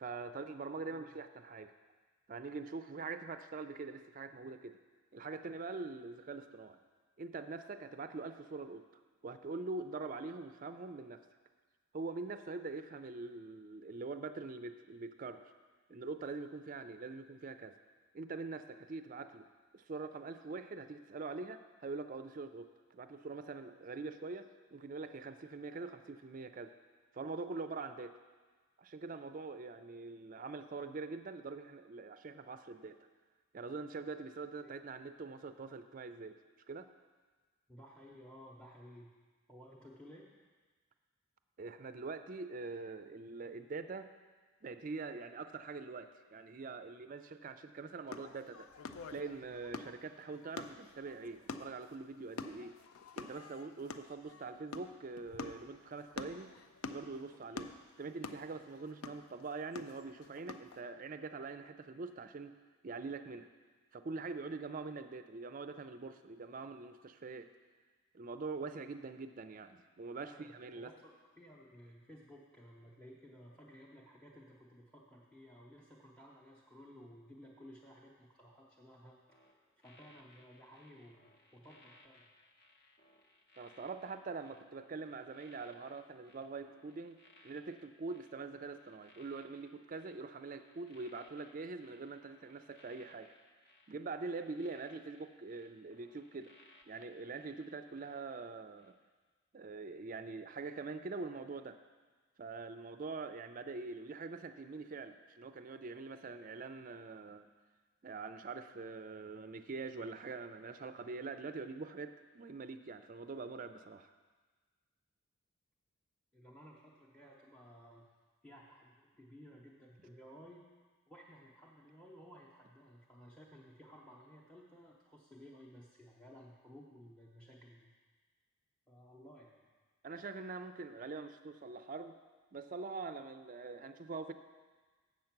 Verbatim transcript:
فطريقه البرمجه دايما مش دي احسن حاجه. فهنيجي نشوف، وفي حاجات ينفع تشتغل بكده، لسه في حاجات موجوده كده. الحاجه الثانيه بقى الذكاء الاصطناعي، انت بنفسك هتبعت له ألف صوره لقطه وهتقول له اتدرب عليهم وافهمهم من نفسك. هو من نفسه هيبدا يفهم اللي هو الباترن اللي بيتكرر، ان القطه لازم يكون فيها عينين، لازم يكون فيها كذا. انت من نفسك هتيجي تبعت له الصوره رقم ألف وواحد، هتيجي تساله عليها هيقول لك اه دي صوره قطه. تبعت له صوره مثلا غريبه شويه ممكن يقول لك هي خمسين في المية كذا وخمسين في المية كذا. فالموضوع كله عباره عن داتا. عشان كده الموضوع يعني عمل ثوره كبيره جدا لدرجه احنا عشان احنا في عصر الداتا. يعني اظن انت شايف دلوقتي بيسالوا الداتا بتاعتنا على النت ومواقع التواصل الاجتماعي ازاي، مش كده؟ ده حقيقي. اه ده حقيقي. هو انت بتقول ايه؟ احنا دلوقتي آه الداتا بقت هي يعني اكتر حاجه دلوقتي، يعني هي اللي يميز شركه عن شركه. مثلا موضوع الداتا ده تلاقي ان شركات تحاول تعرف انت بتتابع ايه، تتفرج على كل فيديو قد ايه. انت بس لو قلت قصاد بوست على الفيسبوك لمده خمس ثواني برضه يبص عليه. سمعت ان في حاجه بس ما اظنش انها مطبقه، يعني ان هو بيشوف عينك، انت عينك جت على اي حته في البوست عشان يعلي لك منها. فكل حاجه بيقعدوا يجمعوا منك داتا، بيجمعوا داتا من البورصه، بيجمعوا من المستشفيات. الموضوع واسع جدا جدا يعني، وما بقاش فيه امان للاسف. فيها الفيسبوك لما تلاقيه كده فجاه يجيب لك حاجات انت كنت بتفكر فيها او لسه كنت عامل عليها سكرول، ويجيب لك كل شويه حاجات مقترحات شبهها. ففعلا ده حقيقي وطبق فعلا. انا استغربت حتى لما كنت بتكلم مع زمايلي على مهاره مثلا اسمها فايب كودنج، ان انت تكتب كود باستعمال الذكاء الاصطناعي، تقول له اعمل لي كود كذا يروح عامل لك كود ويبعته لك جاهز من غير ما انت تتعب نفسك في اي حاجه. جيت بعدين لقيت بيجي لي اعلانات الفيسبوك اليوتيوب كده، يعني اعلانات اليوتيوب بتاعتي كلها يعني حاجه كمان كده والموضوع ده. فالموضوع يعني بدا ايه، ودي حاجه مثلا تهمني فعلا، مش ان هو كان يقعد يعمل لي مثلا اعلان عن مش عارف مكياج ولا حاجه مالهاش علاقه بيا، لا دلوقتي بيجيبوا حاجات مهمه ليك يعني. فالموضوع بقى مرعب بصراحه. الزمانه الفتره الجايه هتبقى فيها تحديات كبيره جدا في الاي اي، واحنا هنتحدى الاي اي وهو هيتحدانا. فانا شايف ان في حرب عالميه ثالثه تخص الاي اي بس، يعني بعيد عن الحروب والمشاكل دي. فالله يعني انا شايف انها ممكن غالبا مش توصل لحرب، بس الله اعلم هنشوفها.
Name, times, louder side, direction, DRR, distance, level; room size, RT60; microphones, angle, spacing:
voice 1, 0.0-1.7 2.3-4.8 5.1-6.8 7.2-8.8 9.2-11.2 11.9-15.5 15.9-17.7 18.1-19.5 19.7-26.7 27.1-28.1 28.8-33.0 33.5-36.4 36.7-36.9 41.6-44.1 44.6-48.7 49.1-52.7 53.2-56.5 56.8-57.7 58.0-62.5 62.8-63.5 63.9-67.5 68.1-70.9 83.6-87.2 87.4-93.3 93.9-96.5 96.9-98.9 99.5-101.8 102.4-107.5 108.0-114.1 130.0-132.2 132.5-134.3, right 3 dB, 40° right, 10 dB, 0.4 m, -44 dB
voice 2, 37.7-39.1 39.5-40.3 70.3-70.6 70.8-79.2 79.8-82.3 116.3-118.1 118.4-120.6 121.1-127.9 128.9-129.7, equal, 5° left, -5 dB, 0.7 m, -56 dB
sound 1, 48.1-60.8, left 4 dB, 85° left, 0.5 m, -48 dB
sound 2, 79.3-98.4 98.8-99.0, left 1 dB, 45° left, 0.8 m, -65 dB
7.6 x 7.4 x 5.9 m, 1.4 s
head